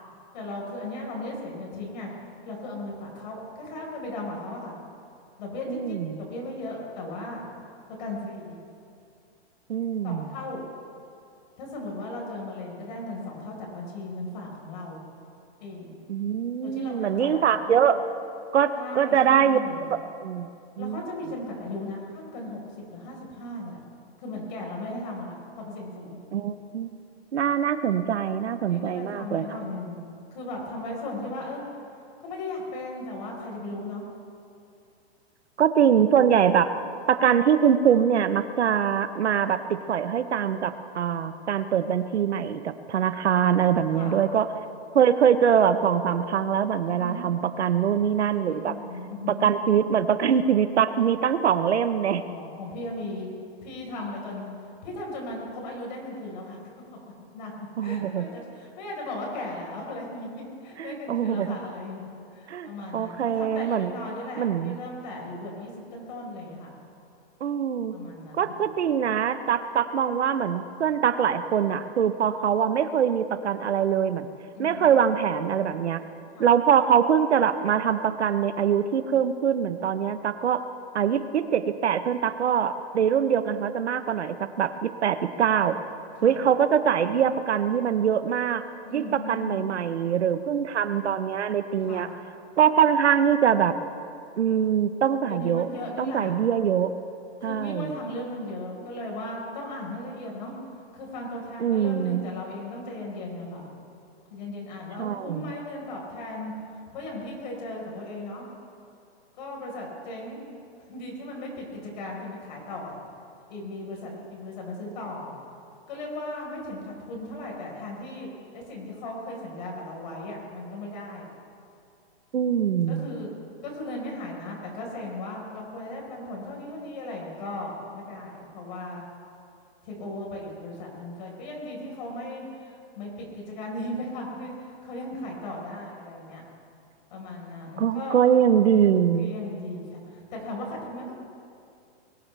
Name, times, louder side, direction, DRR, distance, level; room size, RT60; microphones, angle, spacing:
voice 1, 0.3-2.1 2.4-4.7 5.4-7.4 8.0-8.6 10.0-10.6 11.6-15.0 15.6-15.9 16.6-17.9 18.7-19.9 20.8-23.8 24.2-26.2 28.7-30.0 30.3-31.6 32.2-34.0 43.9-44.3 46.8-47.3 48.4-49.5 52.3-53.3 53.6-54.5 54.8-56.6 56.9-57.0 57.3-66.7 67.9-68.6 74.5-74.9 76.3-76.5 86.2-86.4 88.8-89.6 91.8-92.1 95.3-96.4 97.4-100.6 100.9-103.7 104.3-106.5 106.9-108.5 109.4-110.5 110.9-113.0 113.5-115.3 115.9-121.3 122.9-123.3 123.6-129.0 129.8-136.4 137.1-138.2 139.2-141.1, left 1 dB, 45° left, -1 dB, 4.7 m, -37 dB
voice 2, 5.7-6.2 9.7-10.3 16.1-18.0 18.5-19.6 20.2-20.5 20.8-21.0 26.3-26.9 27.3-29.5 35.6-36.7 37.1-44.5 44.9-48.7 49.3-52.2 57.8-58.3 60.8-61.6 62.5-63.9 64.4-64.8 67.4-67.9 68.3-74.3 74.6-76.0 76.4-80.6 80.9-85.8 86.2-88.6 88.9-92.1 92.6-93.8 94.4-95.7 96.0-96.9 97.4-98.0 101.6-102.2 105.0-105.5 122.3-123.1 137.8-139.3, right 8 dB, 90° right, 11 dB, 1.1 m, -23 dB
21.5 x 17.5 x 3.4 m, 2.5 s
hypercardioid pair, 170°, 33 cm